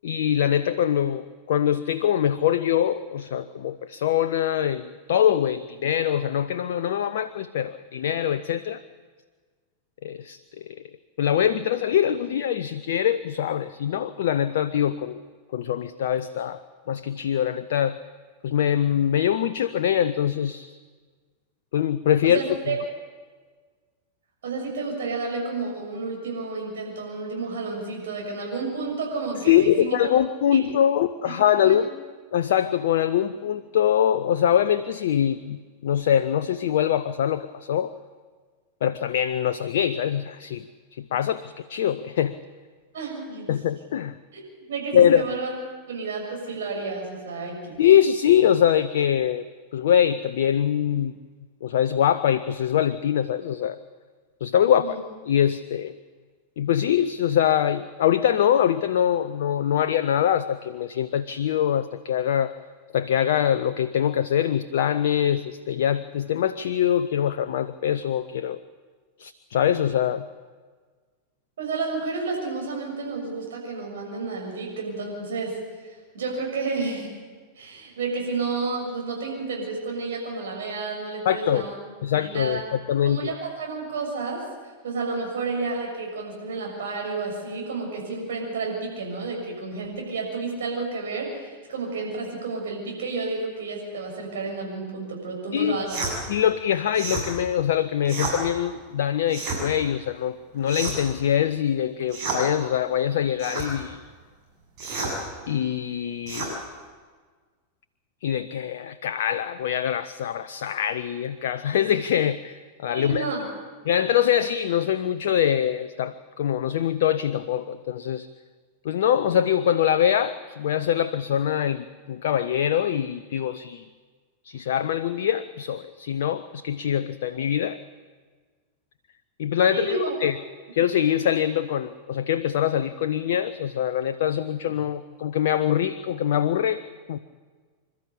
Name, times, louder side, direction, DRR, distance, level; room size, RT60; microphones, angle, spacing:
voice 1, 0.0-8.8 10.0-10.8 11.2-15.2 15.5-16.6 16.9-18.0 18.4-20.7 21.7-22.4 22.7-22.8 29.4-31.9 32.3-37.9 38.8-42.4 43.5-44.2 44.9-45.2 47.8-49.5 49.7-51.2 51.6-53.8 54.4-55.9 56.6-62.6 62.9-68.6 69.2-70.3 81.2-81.6 82.0-83.3 95.5-95.8 96.3-104.0 105.5-106.6 108.2-113.3 113.8-118.3 118.8-123.8 124.4-127.8 129.4-130.4 130.7-137.2, left 10 dB, 55° left, 12 dB, 0.6 m, -23 dB
voice 2, 22.2-22.8 24.4-30.1 30.5-30.6 31.6-31.7 42.9-43.5 44.3-44.4 44.7-45.5 45.9-47.8 54.6-55.0 71.6-75.6 75.9-77.1 77.6-81.8 82.1-82.6 83.0-84.4 84.8-96.0 112.9-113.5 129.7-130.1, right 4 dB, 60° right, 0 dB, 6.8 m, -31 dB
sound 1, 95.9-96.1 96.9-97.3 98.0-98.4 99.3-99.6 100.7-101.1 102.1-102.4 103.4-103.7 104.8-105.1 106.3-106.5, right 3 dB, 40° right, 7.9 m, -30 dB
27.0 x 13.0 x 8.5 m, 1.5 s
figure-of-eight pair, 90°, 0 cm